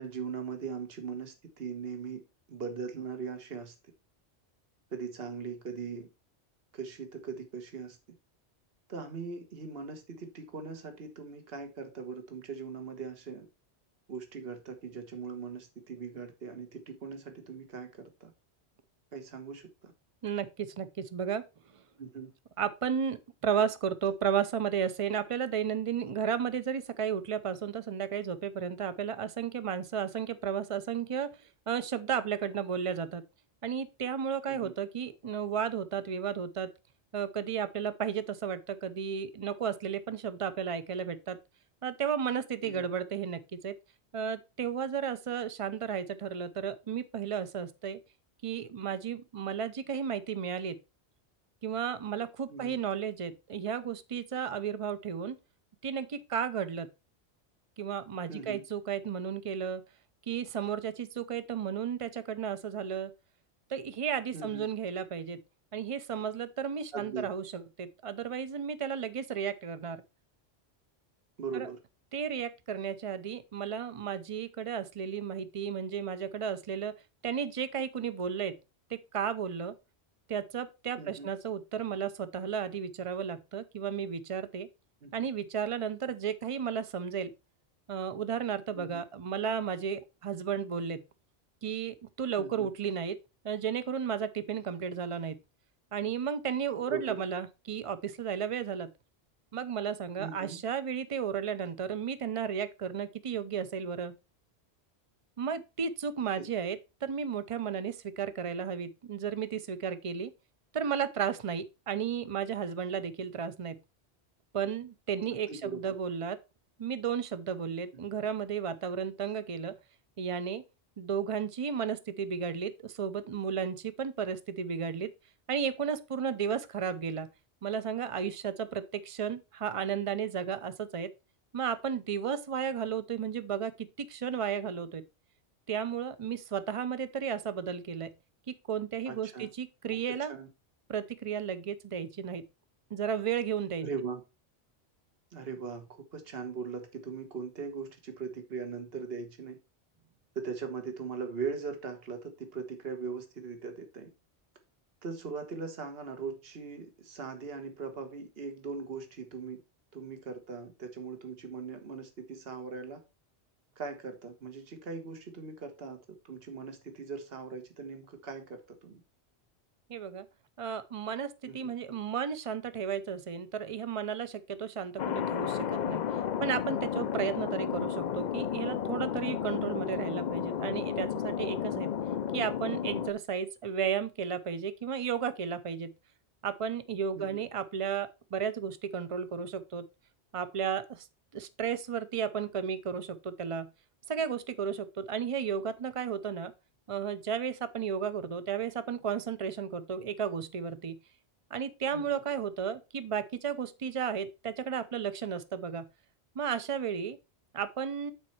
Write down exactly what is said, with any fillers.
जीवनामध्ये आमची मनस्थिती नेहमी बदलणारी अशी असते. कधी चांगली, कधी कशी तर कधी कशी असते. तर आम्ही ही मनस्थिती टिकवण्यासाठी तुम्ही काय करता बरं? तुमच्या जीवनामध्ये अशा गोष्टी घडतात की ज्याच्यामुळे मनस्थिती बिघडते आणि ती टिकवण्यासाठी तुम्ही काय करता? काही सांगू शकता? नक्कीच, नक्कीच. बघा, हं, हं. आपण प्रवास करतो. प्रवासामध्ये असेल, आपल्याला दैनंदिन घरामध्ये जरी सकाळी उठल्यापासून तर संध्याकाळी झोपेपर्यंत आपल्याला असंख्य माणसं, असंख्य प्रवास, असंख्य अ, शब्द आपल्याकडनं बोलल्या जातात आणि त्यामुळं काय हं, होतं, की न वाद होतात, विवाद होतात. अ, कधी आपल्याला पाहिजे तसं वाटतं, कधी नको असलेले पण शब्द आपल्याला ऐकायला भेटतात. अ, तेव्हा मनस्थिती हं, हं. गडबडते हे नक्कीच आहेत. अ, तेव्हा जर असं शांत राहायचं ठरलं, तर मी पहिलं असं असतंय, की माझी मला जी काही माहिती मिळाली आहे किंवा मला खूप काही नॉलेज आहेत, ह्या गोष्टीचा आविर्भाव ठेवून ते नक्की का घडलं? किंवा माझी काही चूक आहेत म्हणून केलं, की समोरच्याची चूक आहे तर म्हणून त्याच्याकडनं असं झालं. तर हे आधी समजून घ्यायला पाहिजेत आणि हे समजलं तर मी शांत अगदी राहू शकते. अदरवाईज मी त्याला लगेच रिएक्ट करणार. तर बरोबर. ते रिएक्ट करण्याच्या आधी मला माझीकडे असलेली माहिती म्हणजे माझ्याकडे असलेलं त्यांनी जे काही कुणी बोललंय, ते का बोललं? त्याचं त्या हं, हं. प्रश्नाचं उत्तर मला स्वतःला आधी विचारावं लागतं किंवा मी विचारते हं, आणि विचारल्यानंतर जे काही मला समजेल अ, उदाहरणार्थ हं, हं. बघा, मला माझे हसबंड बोललेत, की "तू हं, लवकर हं. उठली नाहीत, अ, जेणेकरून माझा टिफिन कंप्लीट झाला नाहीत." आणि मग त्यांनी ओरडलं बरोबर. मला, की "ऑफिसला जायला वेळ झालात." मग मला सांगा, हं, हं. अशा वेळी ते ओरडल्यानंतर मी त्यांना रिएक्ट करणं किती योग्य असेल बरं? मग ती चूक माझी आहे, तर मी मोठ्या मनाने स्वीकार करायला हवी. जर मी ती स्वीकार केली, तर मला त्रास नाही आणि माझ्या हसबंडला देखील त्रास नाहीत. पण त्यांनी एक अगदी शब्द बरोबर. बोललात, मी दोन शब्द बोललेत. घरामध्ये वातावरण तंग केलं. याने दोघांचीही मनस्थिती बिघडलीत, सोबत मुलांची पण परिस्थिती बिघडलीत आणि एकूणच पूर्ण दिवस खराब गेला. मला सांगा, आयुष्याचा प्रत्येक क्षण हा आनंदाने जगा असंच आहे. मग आपण दिवस वाया घालवतोय म्हणजे बघा किती क्षण वाया घालवतोय. त्यामुळं मी स्वतःमध्ये तरी असा बदल केलाय, की कोणत्याही अच्छा. गोष्टीची खूपच क्रियेला छान. प्रतिक्रिया लगेच द्यायची नाहीत. जरा वेळ घेऊन अरे द्यायची. वाह! अरे वाह! खूपच छान बोललात, की तुम्ही कोणत्याही गोष्टीची प्रतिक्रिया नंतर द्यायची नाही. तर त्याच्यामध्ये तुम्हाला वेळ जर टाकला, तर ती प्रतिक्रिया व्यवस्थितरित्या देता येईल. तर सुरुवातीला सांगा ना, रोजची साधी आणि प्रभावी एक दोन गोष्टी तुम्ही तुम्ही करता, त्याच्यामुळे तुमची मन मनस्थिती सावरायला काय करतात? म्हणजे जी काही गोष्टी तुम्ही करता, तर तुमची मनस्थिती जर सावरायची, तर नेमकं काय करता तुम्ही? हे बघा, अ, हं, मनस्थिती हं. म्हणजे मन शांत ठेवायचं असेल, तर ह्या मनाला शक्यतो शांत कोणी ठेवूच शकत नाही. पण आपण त्याच्यावर प्रयत्न तरी करू शकतो, की ह्याला थोडं तरी कंट्रोलमध्ये राहायला पाहिजे आणि त्याच्यासाठी एकच आहे, की आपण एक्सरसाइज, व्यायाम केला पाहिजे किंवा योगा केला पाहिजेत. आपण हं, हं. योगाने आपल्या बऱ्याच गोष्टी कंट्रोल करू शकतो. आपल्या स्ट्रेसवरती आपण कमी करू शकतो त्याला. सगळ्या गोष्टी करू शकतो आणि हे योगातनं काय होतं ना, अ, ज्यावेळेस आपण योगा करतो, त्यावेळेस आपण कॉन्सन्ट्रेशन करतो एका गोष्टीवरती आणि हं, त्यामुळं हं. काय होतं, की बाकीच्या गोष्टी ज्या आहेत त्याच्याकडे आपलं लक्ष नसतं बघा. मग अशा वेळी आपण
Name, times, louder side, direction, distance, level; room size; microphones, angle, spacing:
voice 1, 0.0-2.2 2.5-3.7 4.9-6.1 6.7-8.0 8.9-13.5 14.1-18.3 19.1-19.9 22.0-22.3 34.4-34.7 42.6-42.9 52.5-52.8 58.3-58.6 64.3-64.6 66.9-67.3 71.4-71.8 81.0-81.3 85.0-85.3 88.7-89.0 92.4-92.7 96.9-97.2 100.2-100.6 106.4-106.5 115.5-115.8 139.1-139.5 140.1-140.5 143.8-144.2 145.3-149.6 150.3-154.1 155.0-159.6 159.9-163.0 163.8-166.0 166.2-169.0 171.5-171.7 187.1-187.4 201.9-202.2, right 5 dB, 65° right, 1.5 m, -40 dB
voice 2, 20.2-21.4 21.7-21.8 22.6-31.3 31.7-33.2 33.6-36.7 37.1-41.4 41.8-43.7 44.1-48.0 48.4-50.8 51.6-55.4 55.8-56.9 57.8-59.8 60.3-63.1 63.7-65.4 65.7-70.0 71.5-71.7 72.1-76.9 77.2-78.6 78.9-79.7 80.3-84.7 85.1-87.3 87.9-91.0 91.6-93.2 93.4-95.4 95.9-98.9 99.5-104.1 105.4-110.3 110.7-113.8 114.5-116.4 116.8-119.7 120.2-120.6 121.0-125.1 125.5-127.3 127.6-131.1 131.5-135.1 135.7-138.1 138.7-140.3 140.9-142.4 142.9-143.9 169.9-170.3 170.6-181.9 182.3-185.9 186.4-189.8 190.3-191.1 191.3-193.7 194.1-196.5 196.9-201.0 201.5-205.9 206.4-207.2 207.5-208.1, right 7 dB, 35° right, 0.6 m, -33 dB
Thunder, 175.0-183.1, left 9 dB, 55° left, 0.5 m, -32 dB
9.3 x 4.3 x 4.5 m
omnidirectional pair, 1.1 m